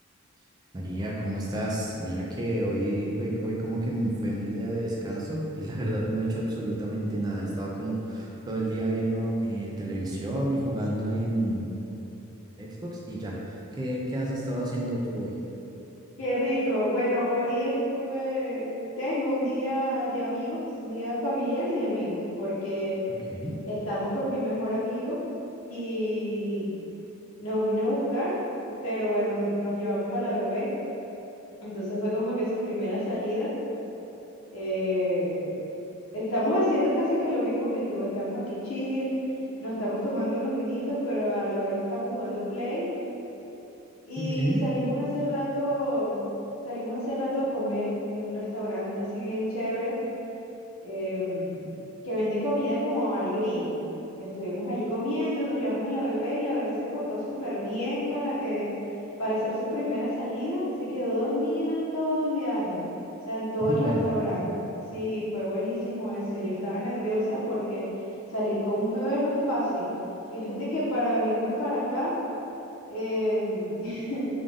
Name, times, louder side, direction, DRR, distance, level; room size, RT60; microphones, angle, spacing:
voice 1, 0.7-11.7 12.6-15.3 23.3-23.5 44.2-44.6 63.7-64.1, right 1 dB, 20° right, -4 dB, 0.4 m, -30 dB
voice 2, 16.2-18.7 19.0-23.0 23.7-25.2 25.7-26.7 27.4-28.4 28.8-30.7 31.6-33.5 34.5-35.5 36.1-39.1 39.6-42.9 44.1-46.2 46.6-50.0 50.8-51.7 52.0-53.8 54.2-58.7 59.2-62.8 63.3-64.5 64.9-67.9 68.3-69.9 70.3-72.1 72.9-74.3, equal, 80° left, -10 dB, 0.9 m, -28 dB
3.7 x 2.4 x 3.5 m, 2.9 s
head